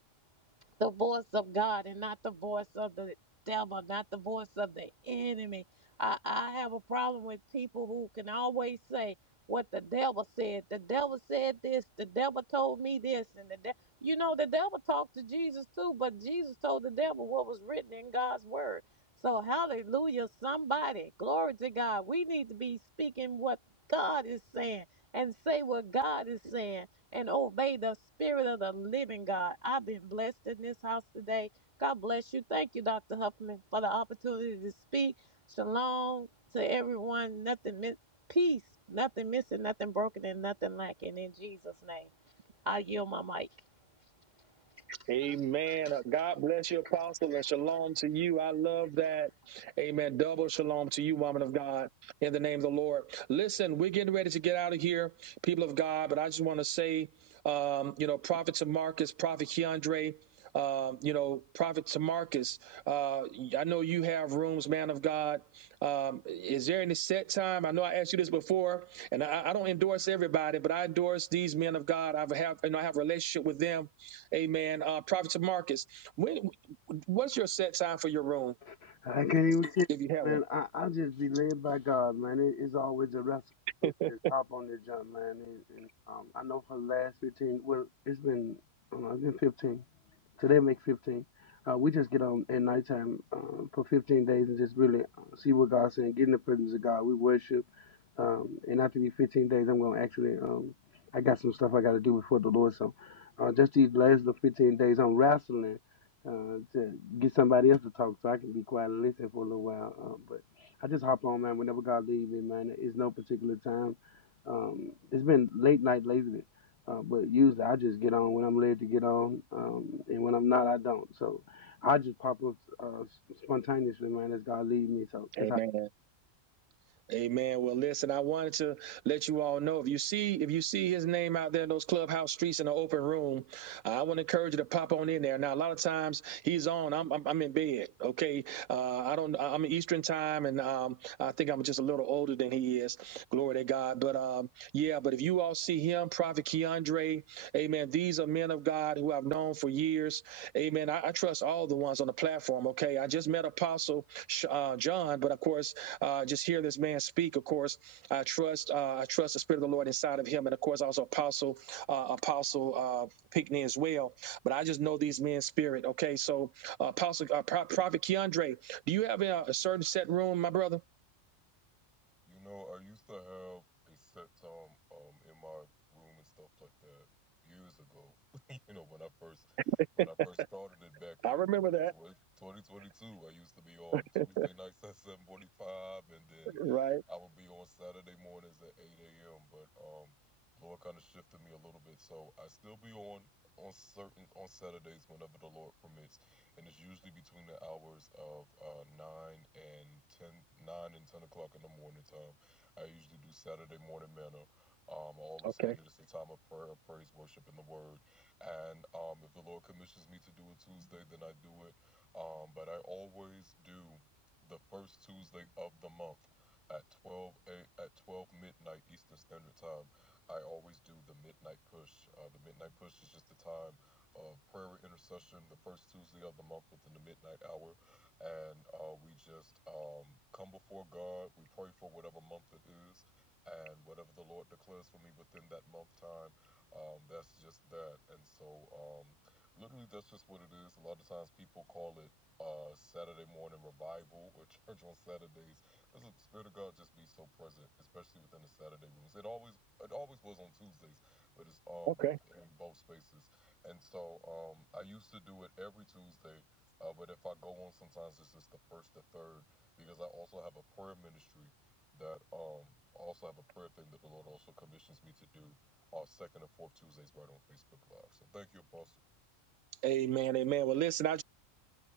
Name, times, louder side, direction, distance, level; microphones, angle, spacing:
voice 1, 0.8-3.1 3.5-5.6 6.0-9.2 9.5-13.7 14.0-18.8 19.2-23.6 23.9-24.9 25.1-26.9 27.1-31.5 31.8-35.1 35.5-36.3 36.5-38.0 38.3-38.6 38.9-42.1 42.7-43.5 44.9-45.0 45.7-46.0 46.7-46.8, right 2 dB, 35° right, 1.9 m, -34 dB
voice 2, 45.1-76.5 76.9-78.5 79.9-80.4 83.8-84.3 125.3-125.9 127.1-170.8 180.0-180.1 181.2-181.9 183.9-184.5 186.5-187.0 205.6-205.7 251.9-252.2 269.8-271.2, right 12 dB, 80° right, 1.0 m, -32 dB
voice 3, 78.8-79.9 80.2-83.4 84.1-88.6 88.9-89.8 90.4-97.9 98.2-100.7 101.1-105.8 106.2-113.9 114.5-116.4 116.9-123.1 123.4-125.6, left 6 dB, 55° left, 1.1 m, -30 dB
voice 4, 172.3-177.1 177.4-179.6 180.0-190.1 190.6-193.3 193.6-214.1 214.4-233.0 233.5-242.1 242.4-256.4 256.8-261.5 261.9-265.6 265.9-269.0, equal, ahead, 7.0 m, -53 dB
omnidirectional pair, 1.4 m